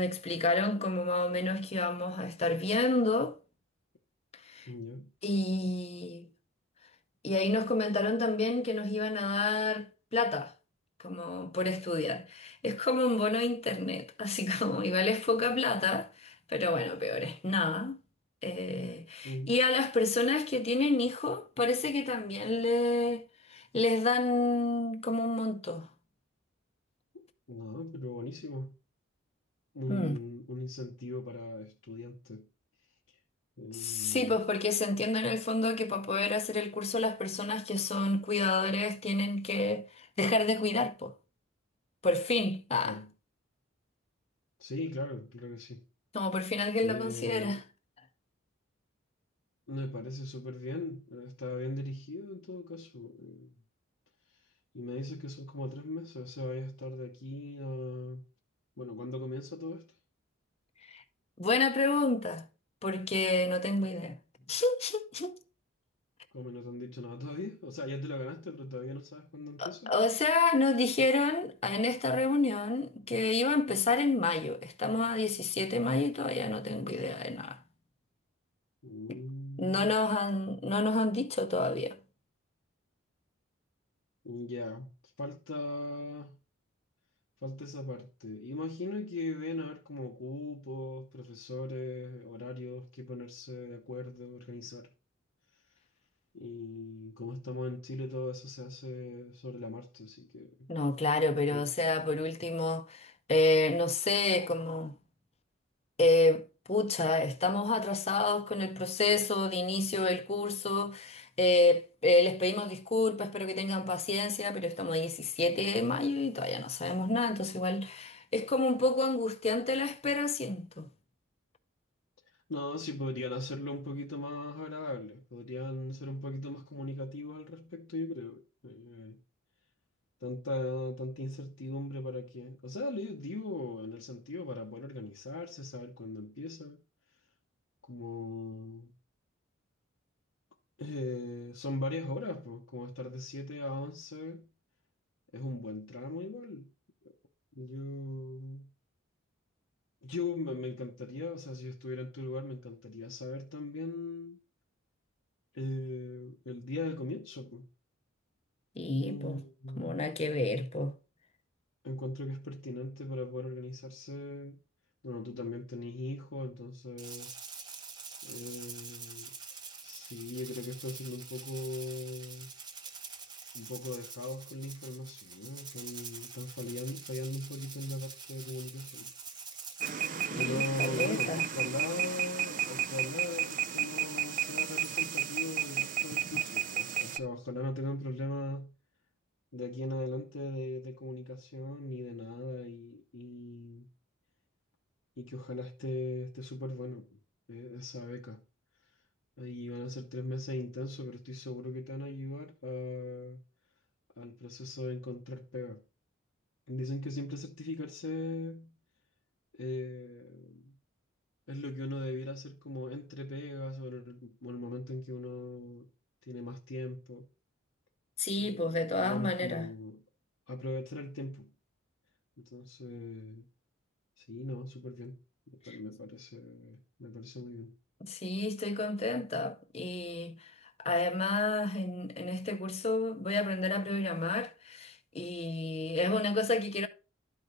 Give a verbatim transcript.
Me explicaron como más o menos que íbamos a estar viendo Ya. y, y ahí nos comentaron también que nos iban a dar plata como por estudiar. Es como un bono de internet, así como igual es poca plata, pero bueno, peor es nada. Eh, y Mm. a las personas que tienen hijos parece que también le, les dan como un monto. No, pero buenísimo. Mm. Un, un incentivo para estudiantes. Sí, pues Mm, porque se entiende en el fondo que para poder hacer el curso las personas que son cuidadores tienen que dejar de cuidar, pues. Por fin. Ah, claro. Sí, claro, claro que sí. como por fin alguien lo considera. Me, me parece súper bien. Está bien dirigido en todo caso. Eh, Y me dices que son como tres meses. O sea, vaya a estar de aquí a... Bueno, ¿cuándo comienza todo esto? Buena pregunta, porque no tengo idea. Como no te han dicho nada todavía. O sea, ya te lo ganaste, pero todavía no sabes cuándo empieza. O sea, nos dijeron en esta reunión que iba a empezar en mayo. Estamos a diecisiete de mayo y todavía no tengo idea de nada. No Mm, nos han, no nos han dicho todavía. ya, falta, falta esa parte. Imagino que deben haber como cupos, profesores, horarios que ponerse de acuerdo, organizar. Y como estamos en Chile, todo eso se hace sobre la marcha, así que... No, claro, pero o no- sea, por último, eh, no sé, como, eh, pucha, estamos atrasados con el proceso de inicio del curso, eh, eh, les pedimos disculpas, espero que tengan paciencia, pero estamos a diecisiete de mayo y todavía no sabemos nada, entonces igual es como un poco angustiante la espera, siento. No, sí podrían hacerlo un poquito más agradable, podrían ser un poquito más comunicativos al respecto, yo creo. Eh, tanta, tanta incertidumbre para que, o sea, lo digo en el sentido para poder organizarse, saber cuándo empieza, como eh, son varias horas, pues, como estar de siete a once es un buen tramo igual. Yo, yo me, me encantaría, o sea, si yo estuviera en tu lugar, me encantaría saber también eh, el día de comienzo, pues. Y pues, como Mm, nada que ver, pues. Encuentro que es pertinente para poder organizarse. Bueno, tú también tenés hijos, entonces eh, sí, yo creo que está siendo un poco, un poco dejados con la información, ¿no? Están, están fallando, fallando un poquito en la parte de comunicación. Sí, Pero bueno, caleta. ojalá, ojalá esto sea representativo del resto de Chile. O o sea, ojalá no tengan problemas de aquí en adelante de, de comunicación ni de nada y, y, y que ojalá esté esté súper bueno eh, esa beca. Ahí van a ser tres meses intensos, pero estoy seguro que te van a ayudar a- al proceso de encontrar pega. Dicen que siempre certificarse eh, es lo que uno debiera hacer como entre pegas o en el, o en el momento en que uno tiene más tiempo. Sí, pues de todas Digamos maneras. como aprovechar el tiempo. Entonces, sí, no, súper bien. Me, pa- me parece, me parece muy bien. Sí, estoy contenta. Y además en, en este curso voy a aprender a programar y es una cosa que quiero.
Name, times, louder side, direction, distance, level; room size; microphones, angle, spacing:
voice 1, 0.0-3.4 4.4-4.7 5.2-6.3 7.2-10.5 11.0-18.0 18.4-25.9 29.9-30.2 33.7-41.1 42.0-43.0 46.1-47.6 60.9-61.0 61.4-62.4 62.8-64.2 64.5-65.4 69.6-77.6 79.1-79.2 79.6-82.0 100.7-104.9 106.0-120.9 158.8-159.4 159.8-160.9 180.3-181.4 218.2-219.7 225.7-225.8 228.0-230.5 230.8-236.9, left 3 dB, 30° left, 0.7 m, -29 dB
voice 2, 4.6-5.1 19.2-19.6 27.1-28.7 29.7-32.5 33.6-34.4 42.8-43.1 44.6-45.8 46.8-47.6 49.7-53.5 54.7-58.2 58.8-59.9 66.3-70.0 78.8-79.9 84.2-84.9 85.2-86.4 87.4-94.9 96.3-100.7 101.5-101.7 122.5-129.2 130.2-136.8 137.8-138.9 140.8-144.5 145.3-146.7 147.0-147.1 147.6-148.7 150.0-154.4 155.5-157.7 159.0-160.0 161.8-164.6 165.0-167.3 168.2-169.3 169.8-172.5 173.5-179.1 180.4-188.7 189.5-193.9 195.2-197.2 197.5-198.4 199.4-203.4 204.2-205.8 206.7-208.8 209.5-210.7 211.5-215.9 216.2-217.3 218.4-220.0 220.5-221.5 222.4-223.5 224.2-225.2 225.5-227.7, left 2 dB, 85° left, 0.9 m, -39 dB
Rattle (instrument), 167.0-181.5, right 5 dB, 20° right, 0.8 m, -46 dB
sound 1, 179.8-187.2, right 10 dB, 40° right, 0.4 m, -33 dB
12.0 x 5.0 x 4.0 m
head